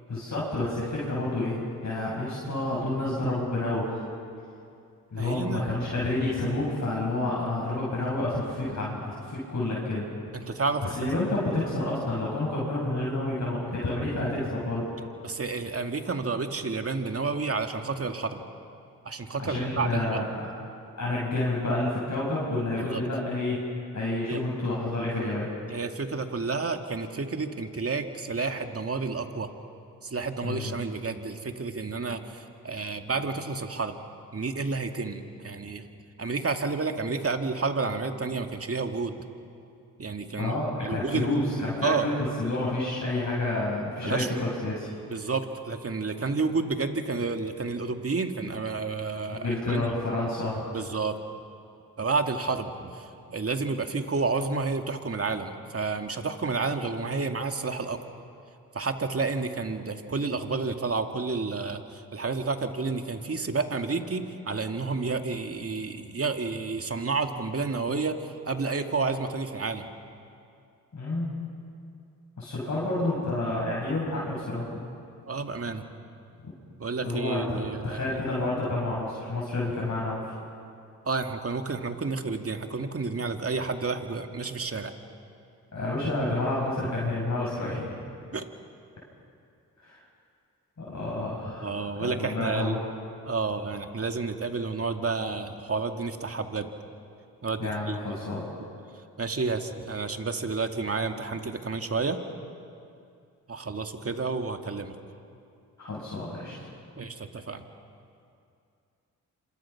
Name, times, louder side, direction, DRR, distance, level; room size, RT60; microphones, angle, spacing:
voice 1, 0.1-3.9 5.1-10.0 10.9-14.9 19.4-20.4 21.0-23.6 23.9-25.5 30.4-30.7 40.4-44.9 49.3-50.6 70.9-71.3 72.4-74.7 77.0-77.6 77.8-80.2 85.7-87.9 89.8-90.0 90.8-91.7 92.0-92.8 97.6-98.5 105.8-106.5, left 2 dB, 45° left, -6 dB, 7.4 m, -29 dB
voice 2, 5.2-5.6 10.3-11.1 15.2-18.4 19.1-20.3 22.9-23.0 24.3-24.4 25.7-29.5 30.0-34.0 34.3-35.9 36.2-39.1 40.0-40.5 40.8-41.3 41.8-42.1 44.0-44.3 45.1-49.8 50.7-51.2 52.0-58.0 58.7-68.2 68.5-69.9 75.3-75.8 76.8-78.2 81.1-84.9 88.3-88.5 91.6-92.8 93.2-96.7 97.4-98.0 99.2-102.2 103.5-104.9 107.0-107.6, right 4 dB, 40° right, 6 dB, 2.2 m, -30 dB
27.0 x 25.5 x 6.0 m, 2.5 s
supercardioid pair, 50°, 38 cm